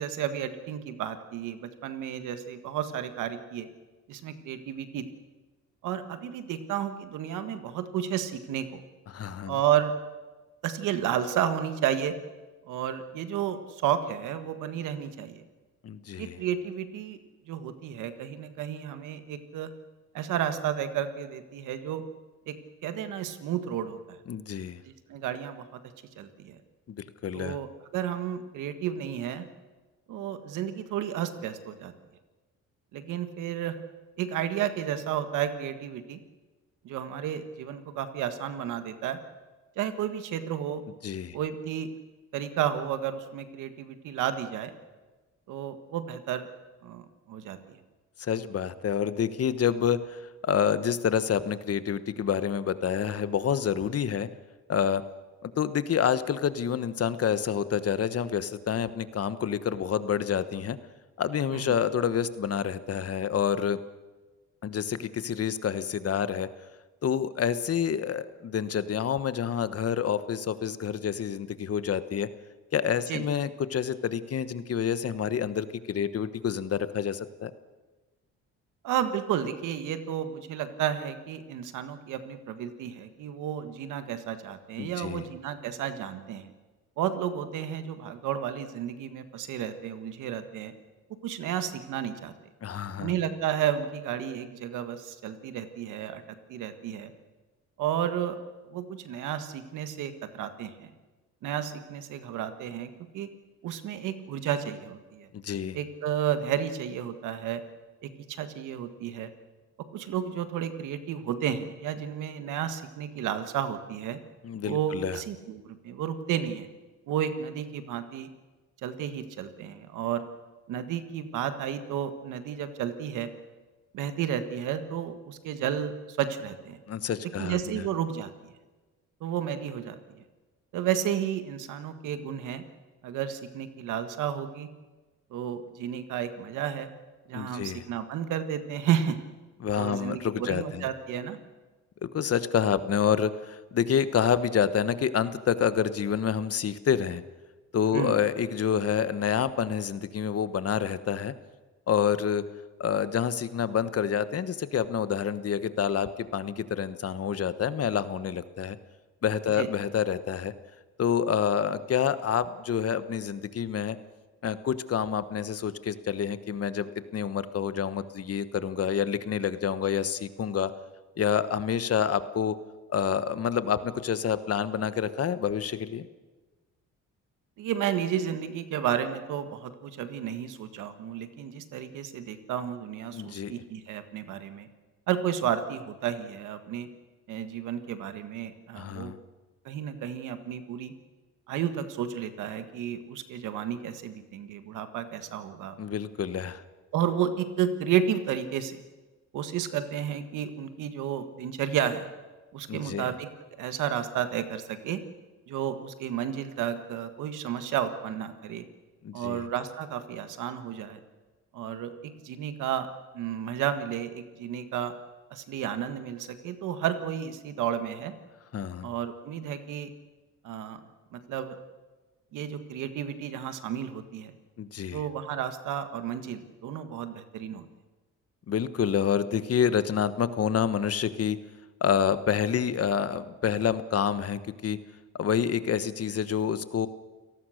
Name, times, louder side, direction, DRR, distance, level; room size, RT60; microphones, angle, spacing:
voice 1, 0.0-3.7 4.1-5.0 5.8-8.8 9.5-9.9 10.6-12.2 12.7-15.4 16.2-17.2 17.5-19.7 20.1-22.0 22.5-22.6 22.8-24.2 25.1-25.8 26.2-26.6 27.3-29.5 30.1-31.9 32.9-33.8 34.2-36.2 36.8-39.2 39.8-40.8 41.3-41.9 42.3-44.7 45.5-46.5 46.8-47.0 47.3-47.8 61.5-61.7 73.1-73.2 78.8-86.5 87.0-90.7 91.2-92.3 93.0-97.1 97.8-98.4 98.7-100.9 101.4-103.3 103.6-105.3 105.7-107.6 108.0-109.3 109.9-114.2 114.6-116.7 117.1-118.3 118.8-120.2 120.7-123.3 123.9-126.8 127.4-128.5 129.2-130.0 130.7-132.6 133.0-134.7 135.3-136.9 137.3-139.2 139.8-141.4 147.9-148.2 159.6-159.7 177.6-184.7 185.1-186.9 187.3-189.1 189.7-190.9 191.5-195.8 196.9-198.8 199.3-202.1 202.5-203.3 203.6-205.0 205.5-208.6 209.1-211.0 211.5-212.9 213.1-214.9 215.3-218.1 218.8-219.9 220.4-220.8 221.1-221.6 222.3-224.3 224.9-227.7, right 10 dB, 90° right, 10 dB, 1.7 m, -32 dB
voice 2, 9.1-9.5 15.8-16.4 24.3-24.8 27.0-27.6 41.0-41.4 48.2-54.3 54.7-55.0 55.4-60.8 61.2-63.8 64.6-66.5 67.0-72.3 72.7-77.5 84.8-85.2 92.6-93.1 105.3-105.8 114.4-115.2 126.9-127.6 137.3-137.8 139.6-140.9 142.0-147.2 147.7-151.3 151.9-152.5 152.8-158.8 159.2-160.5 161.0-164.0 164.4-170.7 171.2-172.6 172.9-176.1 183.1-183.5 188.8-189.2 195.8-196.6 202.7-203.1 209.0-209.4 218.5-218.9 224.6-225.0 228.5-231.4 231.8-234.8 235.2-236.9, left 8 dB, 50° left, 14 dB, 1.2 m, -28 dB
29.0 x 18.5 x 6.5 m, 1.2 s
cardioid pair, 90°, 30 cm